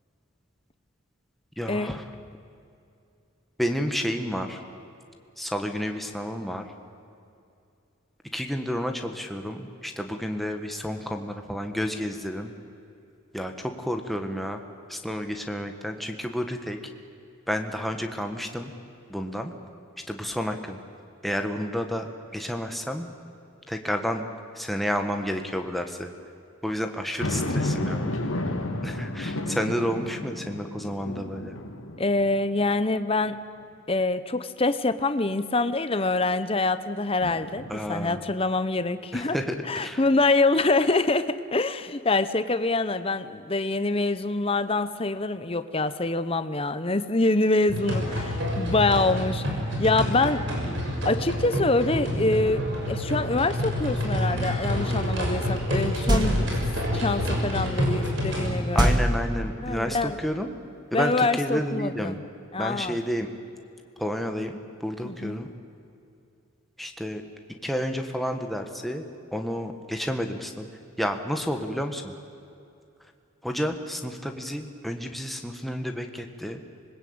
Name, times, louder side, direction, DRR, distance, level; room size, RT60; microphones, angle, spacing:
voice 1, 1.6-2.0 3.6-4.6 5.4-6.7 8.3-12.5 13.3-14.6 14.9-16.8 17.5-18.7 19.1-19.5 20.1-20.8 21.2-22.1 22.3-23.1 23.7-24.2 24.5-26.1 26.6-28.1 28.8-31.6 37.7-38.2 39.1-40.0 58.7-60.6 60.9-62.2 62.6-63.4 64.0-65.5 66.8-67.2 67.6-69.0 69.3-70.7 71.0-72.1 73.4-76.6, equal, ahead, 4 dB, 1.5 m, -30 dB
sound 1, 27.2-32.7 33.2-33.3 37.2-38.3, left 1 dB, 75° left, 2.3 m, -32 dB
voice 2, 32.0-33.4 33.9-37.6 37.9-39.4 39.7-49.4 49.8-50.4 51.0-56.4 56.9-58.9 59.6-60.1 60.9-62.2 62.5-63.0 65.0-65.4, left 2 dB, 25° left, 12 dB, 0.9 m, -25 dB
sound 2, 47.7-58.6, equal, 60° right, 6.5 m, -28 dB
sound 3, 56.1-56.7 58.8-59.8, right 1 dB, 20° right, 2.2 m, -23 dB
26.5 x 21.0 x 8.8 m, 2.6 s
head